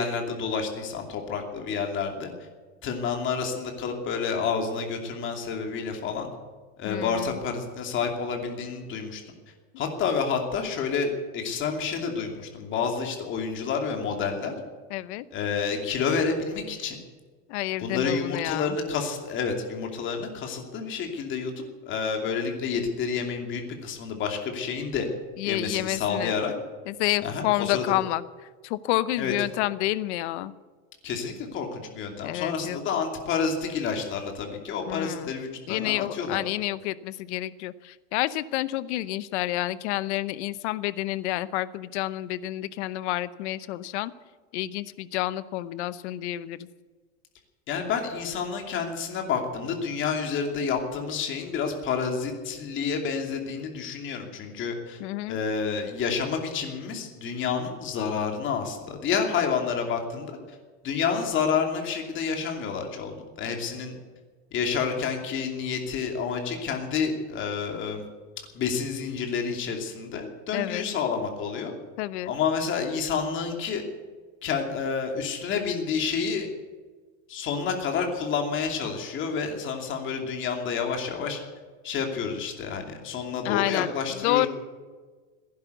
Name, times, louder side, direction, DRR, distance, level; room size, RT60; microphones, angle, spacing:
voice 1, 0.0-2.3 2.8-6.3 6.8-9.2 9.8-14.5 15.3-17.0 17.8-21.5 21.9-25.1 25.4-26.5 27.2-28.0 29.2-29.3 31.0-36.4 47.7-55.0 55.3-60.3 60.8-64.0 64.5-68.0 68.4-71.7 72.2-73.8 74.4-76.5 77.3-81.4 81.8-84.5, left 6 dB, 35° left, 3 dB, 2.7 m, -29 dB
voice 2, 6.8-7.4 14.9-15.3 17.5-18.8 25.4-26.3 26.9-30.5 32.2-32.8 34.9-35.3 35.7-44.1 44.5-46.7 55.0-55.4 70.5-70.9 72.0-72.3 83.4-84.5, left 16 dB, 80° left, 16 dB, 0.9 m, -29 dB
16.0 x 10.5 x 8.2 m, 1.4 s
supercardioid pair, 160°, 34 cm